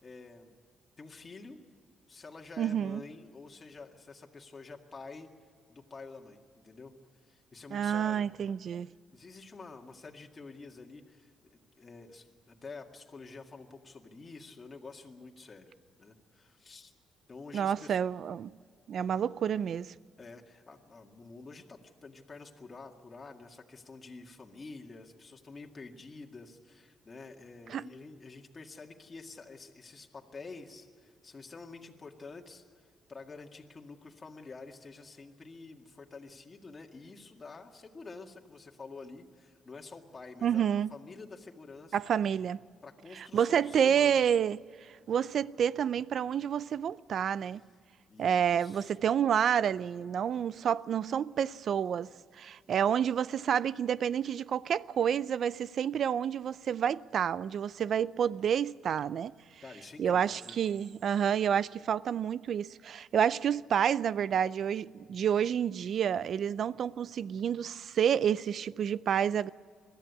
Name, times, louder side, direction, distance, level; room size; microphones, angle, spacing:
voice 1, 0.0-0.6 1.0-1.6 2.1-5.3 5.7-8.2 9.1-16.9 17.3-18.0 20.2-42.0 42.8-44.2 48.1-49.0 59.6-60.6, left 3 dB, 35° left, 2.0 m, -49 dB
voice 2, 2.6-3.0 7.7-8.9 17.5-18.5 18.9-19.9 27.7-27.8 40.4-40.9 41.9-42.6 43.2-44.6 45.1-47.6 48.2-52.1 52.4-59.3 60.0-69.5, right 8 dB, 60° right, 0.4 m, -29 dB
22.0 x 13.5 x 9.8 m
cardioid pair, 90°, 0 cm